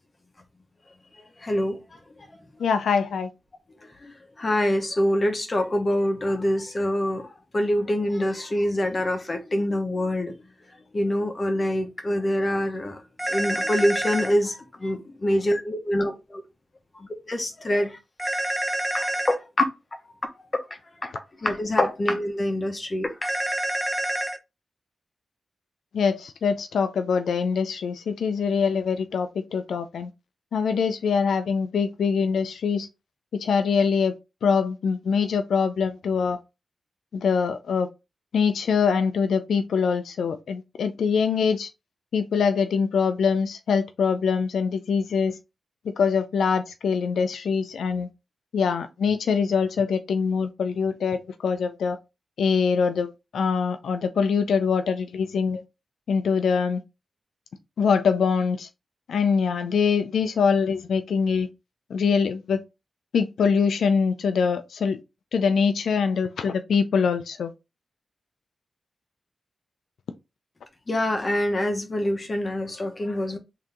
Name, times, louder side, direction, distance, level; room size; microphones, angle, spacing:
voice 1, 1.4-2.0 4.0-7.3 7.5-10.3 10.9-13.0 13.3-16.4 16.9-18.0 18.9-19.1 21.0-21.1 21.4-23.1 70.9-73.4, left 1 dB, 40° left, 1.0 m, -25 dB
voice 2, 2.6-3.3 25.9-30.1 30.5-32.9 33.3-34.1 34.4-36.4 37.1-37.9 38.3-41.7 42.1-45.3 46.0-48.1 48.5-52.0 52.4-55.6 56.1-56.8 57.8-58.7 59.1-61.5 61.9-62.6 63.1-65.0 65.3-67.5, left 6 dB, 90° left, 0.4 m, -23 dB
sound 1, 13.2-14.3 18.2-19.3 23.2-24.4, right 1 dB, 15° right, 0.7 m, -27 dB
3.6 x 2.8 x 3.4 m
cardioid pair, 65°, 0 cm